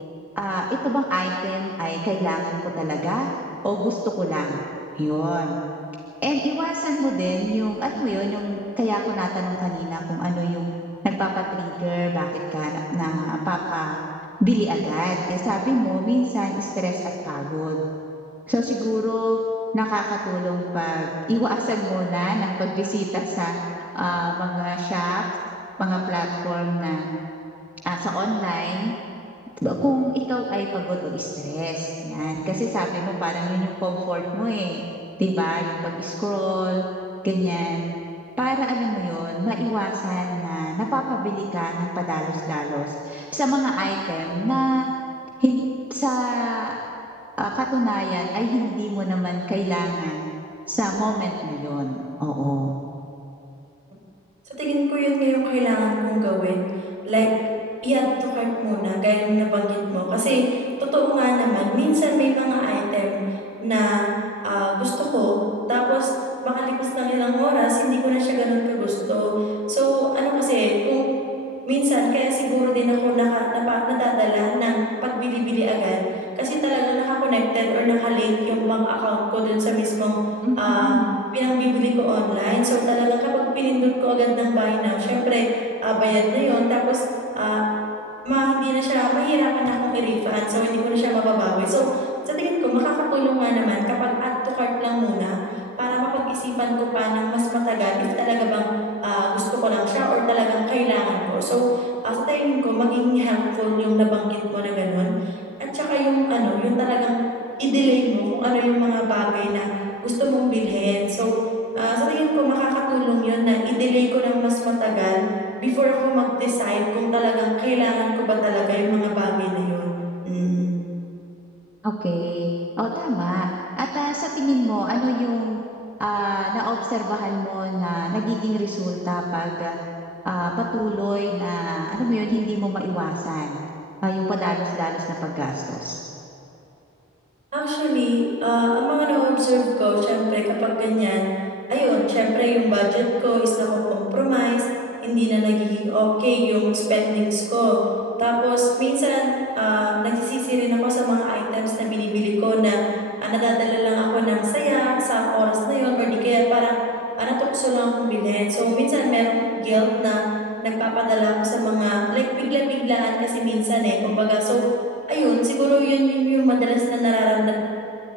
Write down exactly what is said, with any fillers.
Ah, ito bang item ay kailangan ko talaga o gusto ko lang? Yun. And iwasan mo din yung alam mo yun, yung kaya ako natanong kanina kung ano yung nagpapa-trigger, bakit ka na napapabili agad. Eh, sabi mo minsan stress at pagod. So siguro nakakatulong 'pag iwasan muna ng pagbisita sa, ah, mga shops, mga platform na, ah, sa online ba kung ikaw ay pagod o stress, 'yan. Kasi sabi mo parang yun yung comfort mo, eh, 'di ba, yung pag-scroll, ganyan. Para alam mo yun, maiwasan na napapabili ka ng padalos-dalos sa mga item na hin sa, ah, katunayan ay hindi mo naman kailangan sa moment na yun, oo. Sa tingin ko yun nga yung kailangan mong gawin, like i-add to cart muna gaya ng nabanggit mo. Kasi totoo nga naman minsan may mga item na, ah, gusto ko tapos makalipas ng ilang oras hindi ko na siya gano'n kagusto. So ano kasi kung minsan kaya siguro din ako naka napa nadadala ng pagbili-bili agad kasi talagang naka-connected or naka-link yung bank account ko dun sa mismong, ah, Mm. pinagbibili ko online. So talagang kapag pinindot ko agad ng buy now, siyempre, ah, bayad na yun tapos, ah, ma hindi na siya mahihirapan na akong i-refund so hindi ko na siya mababawi. So sa tingin ko makakatulong nga naman kapag add to cart lang muna para mapag-isipan ko pa ng mas matagal if talaga bang, ah, gusto ko lang siya or talagang kailangan ko. So, ah, sa tingin ko maging helpful yung nabanggit mo na gano'n at saka yung ano, yung talagang i-delay mo kung ano yung mga bagay na gusto mong bilhin. So, ah, sa tingin ko makakatulong yun na i-delay ko ng mas matagal before ako mag-decide kung talagang kailangan ko ba talaga yung mga bagay na yun. Mm. Okey. Oh, tama. At, ah, sa tingin mo ano yung, ah, naobserbahan mo na nagiging resulta 'pag, ah, patuloy na alam mo yun, hindi mo maiwasan, ah, yung padalos-dalos na paggastos? Actually, ah, ang mga na-o-observe ko siyempre kapag ganyan, ayun siyempre yung budget ko is nako-compromise, hindi na nagiging okey yung spendings ko. Tapos minsan, ah, nagsisisi rin ako sa mga items na binibili ko na, ah, nadadala lang ako ng saya sa oras na yun or di kaya parang, ah, natukso lang akong bilhin. So minsan merong guilt na nagpapadala ako sa mga like bigla-biglaan kasi minsan, eh, kumbaga so ayun siguro yun yun yung madalas na nararamdam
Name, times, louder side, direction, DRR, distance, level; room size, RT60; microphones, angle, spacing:
voice 1, 0.4-3.3 3.6-4.6 4.9-5.6 6.2-10.7 11.0-14.0 14.4-17.8 18.5-19.4 19.7-23.6 23.9-25.2 25.8-27.1 27.8-28.9 29.6-34.8 35.2-36.8 37.2-37.9 38.4-44.9 45.4-45.6 45.9-46.8 47.4-50.3 50.7-52.8 80.4-81.2 121.8-122.5 122.8-123.5 123.8-125.6 126.0-129.8 130.2-133.6 134.0-136.0, equal, 10° right, -4 dB, 2.1 m, -25 dB
voice 2, 54.6-56.7 57.0-57.3 57.8-63.2 63.6-64.1 64.4-65.4 65.7-66.1 66.4-71.1 71.7-76.0 76.4-80.2 80.6-81.0 81.3-85.5 85.8-87.0 87.3-87.7 88.2-95.4 95.8-98.7 99.0-107.2 107.6-111.4 111.7-115.2 115.6-119.9 120.2-120.8 137.5-141.3 141.7-144.6 145.0-147.8 148.2-152.8 153.2-156.8 157.2-160.2 160.6-164.6 165.1-167.5, equal, 40° right, -1 dB, 6.1 m, -21 dB
27.0 x 12.0 x 9.7 m, 2.9 s
head